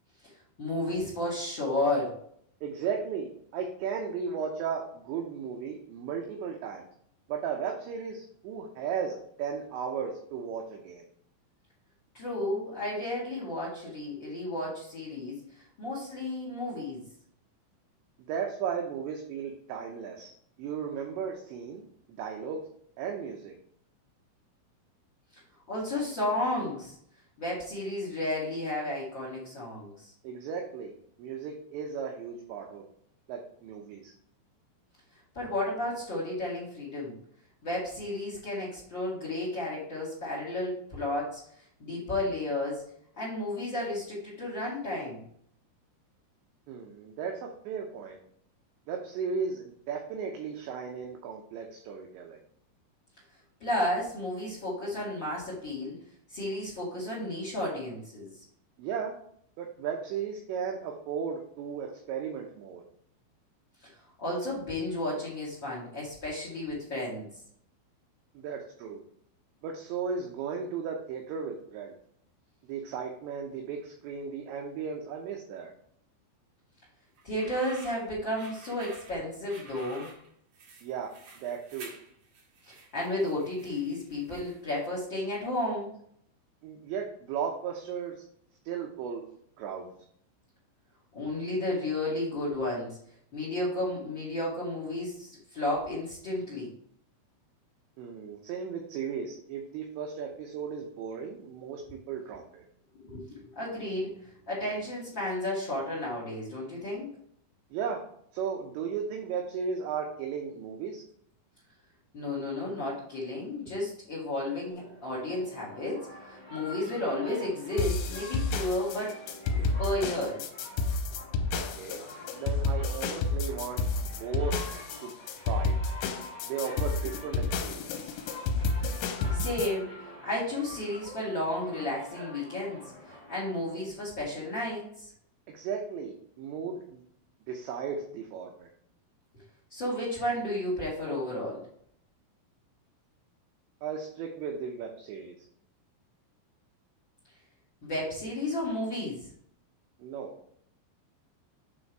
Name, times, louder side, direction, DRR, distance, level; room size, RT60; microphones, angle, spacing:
voice 1, 0.6-2.1 12.1-15.4 15.8-17.0 25.7-26.9 27.4-30.1 35.3-37.2 37.6-41.4 41.8-42.8 43.1-45.2 53.6-55.9 56.3-58.3 64.2-67.3 77.2-80.1 82.7-85.9 91.1-93.0 93.3-96.7 103.0-107.1 112.1-119.2 119.5-120.4 123.0-123.1 129.3-129.9 130.2-135.1 139.7-141.6 147.8-149.3, left 1 dB, 55° left, -4 dB, 1.3 m, -32 dB
voice 2, 2.6-6.8 7.3-11.0 18.3-20.3 20.6-22.6 23.0-23.5 30.2-30.9 31.2-32.8 33.3-34.1 46.7-48.2 48.9-52.4 58.8-59.2 59.6-62.8 68.4-69.0 69.6-71.9 72.7-75.7 80.8-81.9 86.6-88.2 88.7-89.3 89.6-89.9 98.0-102.6 107.7-108.0 108.3-111.0 121.5-122.0 122.3-124.5 125.0-125.1 125.4-125.8 126.5-127.9 135.5-137.0 137.5-138.7 143.8-145.4 150.0-150.3, right 6 dB, 75° right, 1 dB, 2.7 m, -35 dB
sound 1, 77.2-84.7, right 3 dB, 60° right, 3.5 m, -50 dB
sound 2, 114.7-134.1, left 1 dB, 15° left, 0.3 m, -47 dB
sound 3, 117.8-129.7, left 3 dB, 80° left, 3.4 m, -30 dB
9.0 x 3.9 x 4.6 m, 0.66 s
omnidirectional pair, 6.0 m